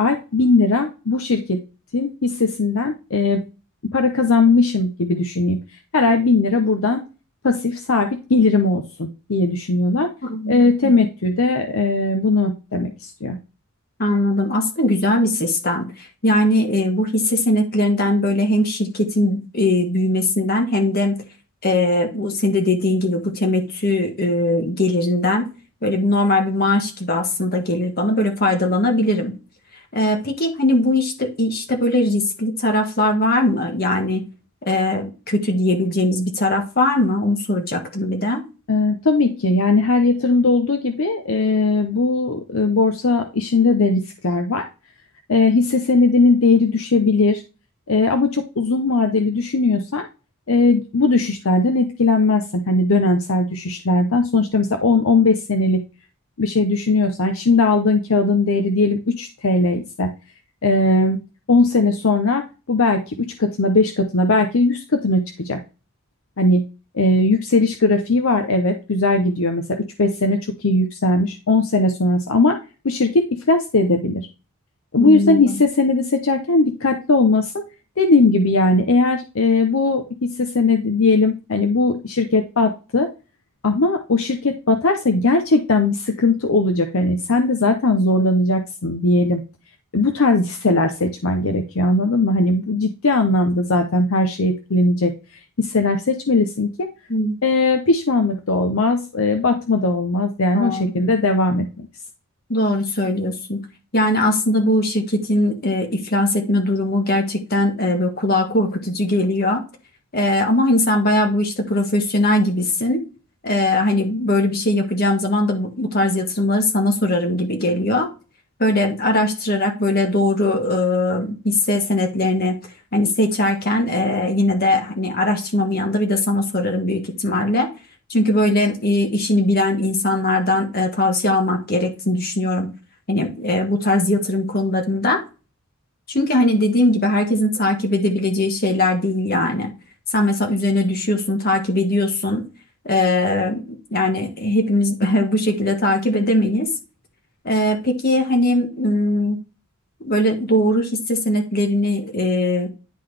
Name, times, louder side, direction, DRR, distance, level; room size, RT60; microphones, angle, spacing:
voice 1, 0.0-1.6 1.9-3.5 3.9-5.6 5.9-7.0 7.4-10.1 10.5-13.4 38.7-44.7 45.3-47.4 47.9-50.1 50.5-55.8 56.4-60.1 60.6-61.2 61.5-65.6 66.4-66.6 66.9-72.6 72.8-74.3 74.9-77.6 78.0-83.1 83.6-89.4 89.9-95.1 95.6-96.9 97.4-101.9, left 3 dB, 65° left, 6 dB, 0.7 m, -18 dB
voice 2, 10.2-10.9 14.0-21.2 21.6-25.5 25.8-29.3 29.9-34.2 34.7-38.4 74.9-75.6 97.1-97.3 100.5-100.9 102.5-103.6 103.9-109.6 110.1-113.0 113.4-118.1 118.6-122.6 122.9-127.7 128.1-132.7 133.1-135.2 136.1-139.7 140.1-142.4 142.8-146.7 147.4-149.4 150.0-152.7, left 1 dB, 45° left, 3 dB, 1.5 m, -20 dB
10.5 x 3.9 x 3.4 m, 0.32 s
head